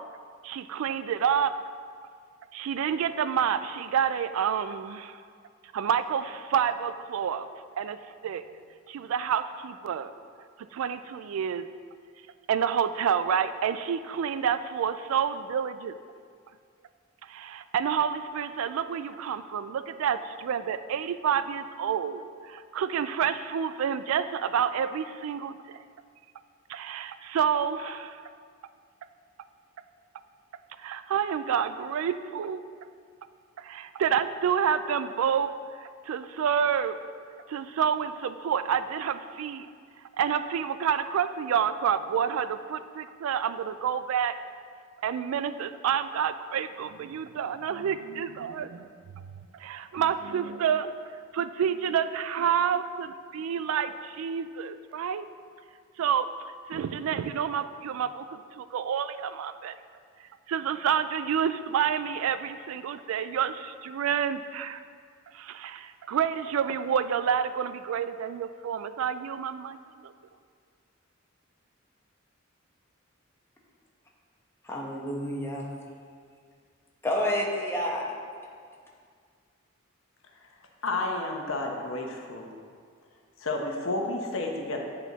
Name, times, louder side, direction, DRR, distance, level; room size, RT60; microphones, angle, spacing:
voice 1, 0.4-1.5 2.5-5.2 5.7-7.5 7.8-8.0 8.2-8.4 8.9-10.1 10.7-11.7 12.5-16.0 17.3-25.6 26.7-28.2 30.8-32.6 33.6-35.5 35.8-37.0 37.5-39.7 40.2-44.3 45.0-48.9 49.1-49.2 49.5-50.9 51.3-55.3 56.0-56.3 56.7-59.7 60.5-64.8 65.3-69.8 70.0-70.1, right 8 dB, 80° right, 12 dB, 0.3 m, -28 dB
voice 2, 74.6-75.7 77.0-78.1, left 1 dB, 10° left, -2 dB, 0.9 m, -29 dB
voice 3, 80.8-82.5 83.4-84.8, left 2 dB, 70° left, 1 dB, 0.9 m, -31 dB
9.2 x 4.4 x 4.0 m, 2.1 s
head